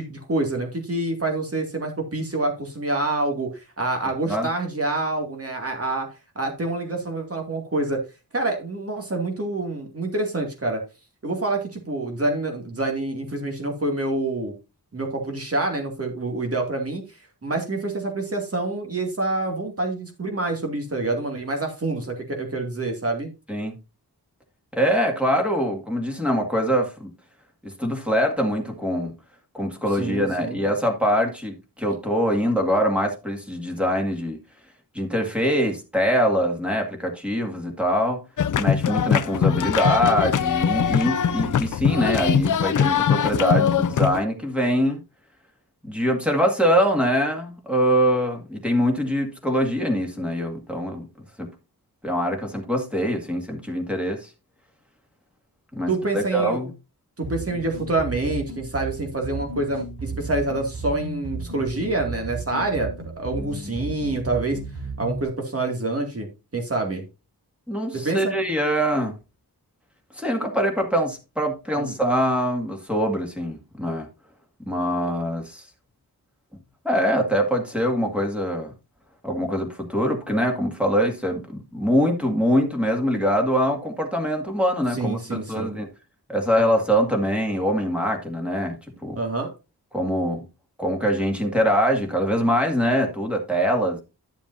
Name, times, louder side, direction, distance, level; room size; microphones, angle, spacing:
voice 1, 0.0-6.1 6.4-8.0 8.3-10.8 11.2-14.5 14.9-23.3 30.0-30.6 55.9-56.6 57.2-64.6 65.0-67.1 67.9-68.3 71.8-71.9 84.9-85.7 89.2-89.5, right 2 dB, 35° right, 2.4 m, -27 dB
voice 2, 24.7-27.1 27.6-29.1 29.5-34.4 34.9-38.2 38.5-45.0 45.8-51.1 51.4-51.5 52.0-54.3 55.7-55.9 56.1-56.7 67.7-69.2 70.1-74.1 74.7-75.6 76.8-78.7 79.2-85.9 86.3-88.8 89.0-89.2 89.9-90.5 90.8-94.0, equal, 5° right, 2.1 m, -23 dB
sound 1, 38.4-44.2, left 8 dB, 50° left, 0.5 m, -22 dB
sound 2, 57.2-65.3, right 3 dB, 75° right, 4.6 m, -34 dB
11.5 x 7.0 x 2.6 m
wide cardioid pair, 100°, 39 cm